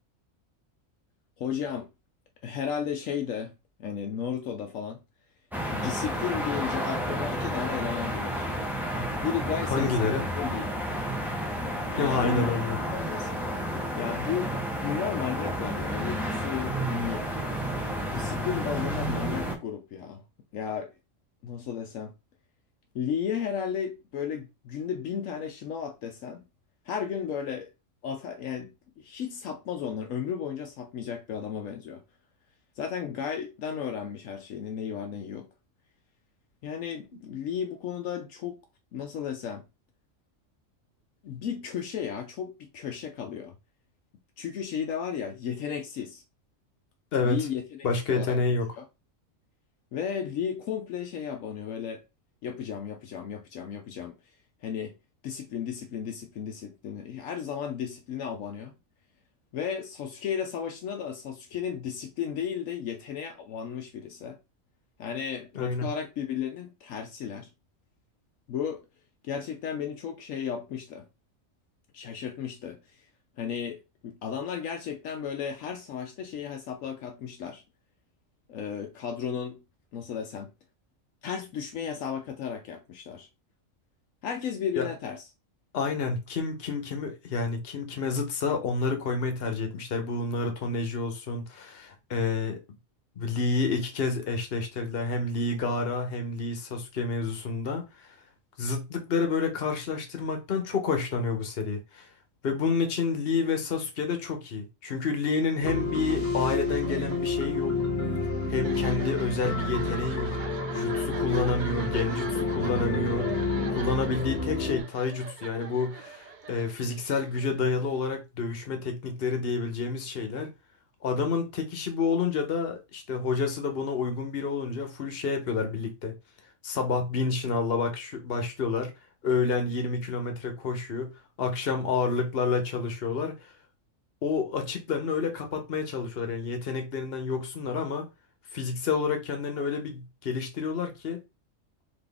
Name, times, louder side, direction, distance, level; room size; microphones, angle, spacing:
voice 1, 1.4-1.9 2.4-3.5 3.8-5.0 5.7-8.5 9.2-10.7 11.9-13.4 13.9-14.6 14.8-17.3 18.1-20.2 20.5-20.9 21.4-22.1 22.9-26.4 26.9-27.7 28.0-32.0 32.8-35.5 36.6-38.6 38.9-39.6 41.2-43.6 44.4-46.2 47.2-48.4 48.8-48.9 49.9-52.0 52.4-54.1 54.6-54.9 55.2-58.7 59.5-64.4 65.0-67.5 68.5-68.8 69.2-71.1 71.9-72.8 73.4-77.6 78.5-79.6 79.9-80.5 81.2-83.3 84.2-85.2, left 8 dB, 75° left, 1.0 m, -34 dB
sound 1, 5.5-19.6, equal, ahead, 0.5 m, -31 dB
voice 2, 9.7-10.2 12.0-12.8 47.1-47.5 47.8-48.7 65.5-65.9 84.8-84.9 85.7-92.6 93.2-98.1 98.6-102.1 102.4-107.8 108.5-110.4 110.7-120.5 121.0-126.1 126.6-128.9 129.2-131.1 131.4-133.5 134.2-138.1 138.5-141.2, left 4 dB, 50° left, 1.1 m, -29 dB
sound 2, 105.6-114.8, left 3 dB, 30° left, 1.0 m, -29 dB
sound 3, 106.4-118.1, right 6 dB, 55° right, 0.5 m, -43 dB
4.0 x 2.8 x 3.4 m
omnidirectional pair, 1.4 m